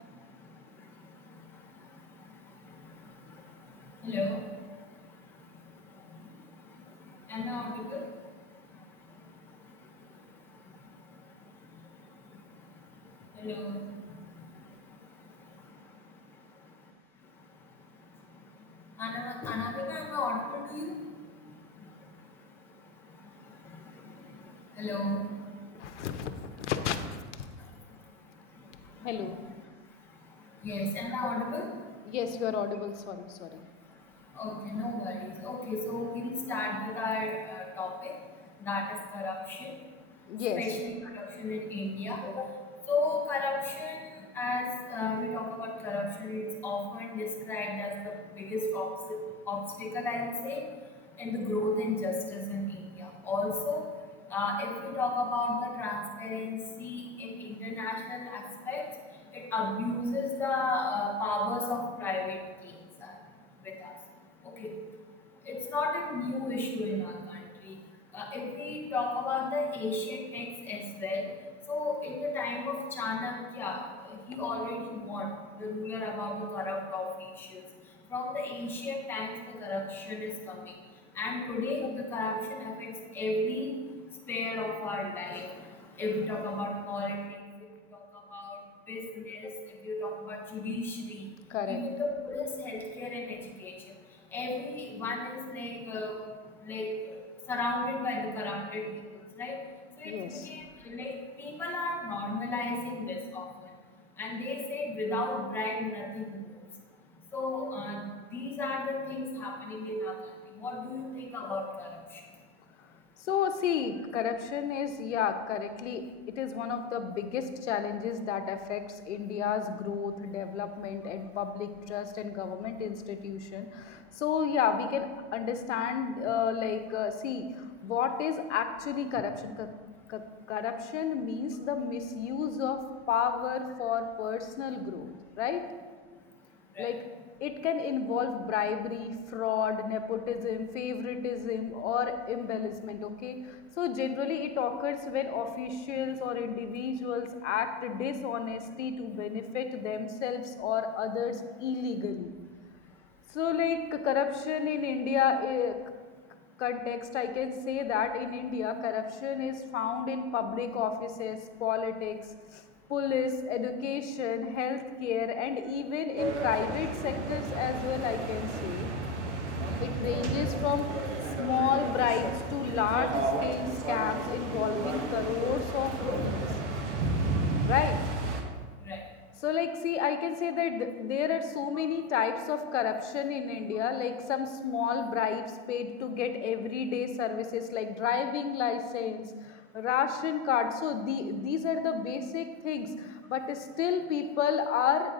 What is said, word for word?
Hello, am I audible? Hello, Ana- Anabika, am I audible to you? Hello, Hello. yes, am I audible? Yes, you are audible. Sorry, sorry. Okay, no worries. Okay, so we'll start with our uh, topic that is corruption, Yes. especially corruption in India. So, corruption, as uh, we talk about corruption, it's often described as the biggest obs- obstacle, I'll say, in the growth and justice in India. Also, uh, if we talk about the transparency in international aspects, it abuses the uh, powers of private kings uh, with us. Okay, it's not a new issue in our country. Uh, if we talk about the Asian texts as well, so in the time of Chanakya, he already warned the ruler about the corrupt officials. From the ancient times, the corruption is coming, and today the corruption affects every sphere of our life. If we talk about politics, if we talk about business, if you talk about judiciary, even Correct. the police, healthcare, and education, everyone is like uh, like surrounded by the corrupted people, right? So it Yes. became like people are normalizing this often, and they say without bribe nothing moves. So uh, these are the things happening in our country. What do you think about corruption? So, see, corruption is, yeah, correctly, it is one of the biggest challenges that affects India's growth, development, and public trust and government institution. So, yeah, we can understand, uh, like, uh, see, what is actually corruption? Co- co- corruption means the misuse of power for personal growth, right? Like Right. it can involve bribery, fraud, nepotism, favoritism, or embellishment. Okay, so generally it occurs when officials or individuals act dishonesty to benefit themselves or others illegally. So, like corruption in India, eh, c- context, I can say that in India, corruption is found in public offices, politics, police, education, healthcare, and even in private sectors as well, I can say. It ranges from small bribes to large scale scams involving crores of rupees, right? Right. So, like, see, I can say that th- there are so many types of corruption in India, like some small bribes paid to get everyday services like driving license, ration card. So, the, these are the basic things, but still people are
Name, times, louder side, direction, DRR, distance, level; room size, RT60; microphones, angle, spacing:
voice 1, 4.0-4.4 7.3-8.0 13.4-13.8 19.0-20.9 24.8-25.3 30.6-31.7 34.4-38.1 38.6-39.7 40.6-42.5 42.9-50.6 51.2-53.9 54.3-58.8 59.3-62.4 62.6-62.7 63.0-63.1 63.7-63.9 64.4-64.8 65.5-67.4 67.6-67.7 68.1-71.3 71.7-75.3 75.6-77.1 77.4-77.6 78.1-80.6 81.2-83.7 84.3-85.5 86.0-87.2 88.3-88.6 88.9-89.6 89.8-91.2 91.7-93.7 94.3-96.1 96.7-97.2 97.5-98.9 99.4-99.6 100.0-103.5 104.2-106.4 107.3-110.2 110.6-111.9 136.8-136.9 176.0-176.2 178.8-179.0, left 2 dB, 5° left, -1 dB, 0.4 m, -34 dB
voice 2, 25.8-26.3 26.6-27.0 29.0-29.4 32.1-33.6 40.3-40.6 91.5-91.8 100.0-100.5 113.3-116.0 116.3-129.7 130.1-130.2 130.5-135.6 136.8-137.0 137.4-152.3 153.3-155.8 156.6-162.2 162.5-162.6 162.9-168.9 169.8-171.0 171.4-176.5 177.6-178.0 179.4-195.1, left 7 dB, 80° left, 9 dB, 0.8 m, -31 dB
sound 1, 166.2-178.4, right 2 dB, 75° right, 1.2 m, -32 dB
8.7 x 4.0 x 4.9 m, 1.5 s
supercardioid pair, 155°, 35 cm